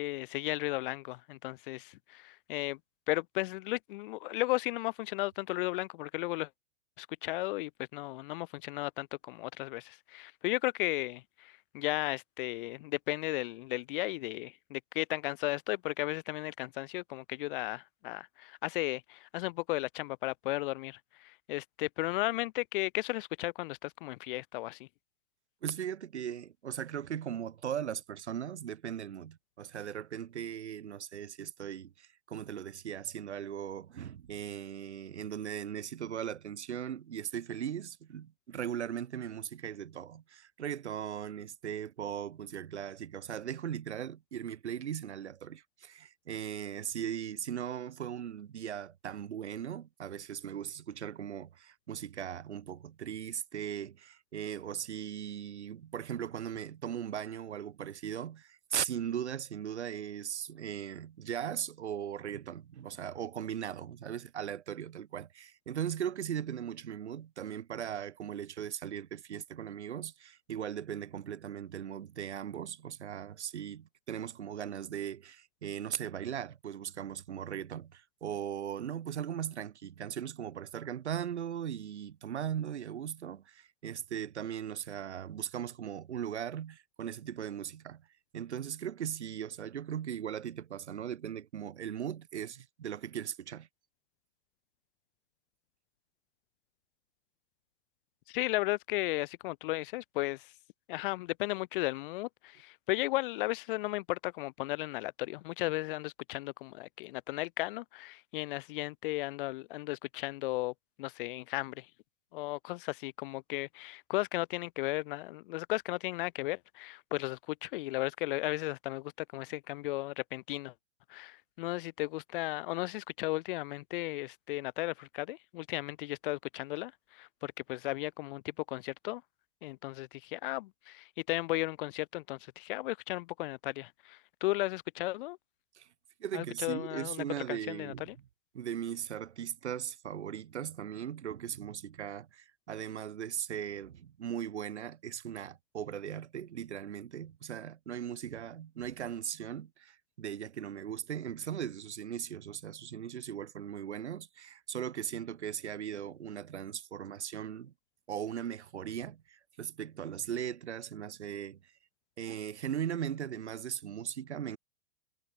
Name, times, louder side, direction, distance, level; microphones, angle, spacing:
voice 1, 0.0-2.8 3.1-6.5 7.0-24.9 98.3-100.5 100.9-110.7 111.0-111.9 112.3-120.7 121.1-129.2 129.6-135.4 136.3-138.2, left 20 dB, 50° left, 0.6 m, -35 dB
voice 2, 25.6-88.0 88.3-93.7 135.7-135.9 136.2-138.1 138.5-157.7 158.1-161.7 162.2-164.6, right 9 dB, 85° right, 4.6 m, -38 dB
hypercardioid pair, 125°, 33 cm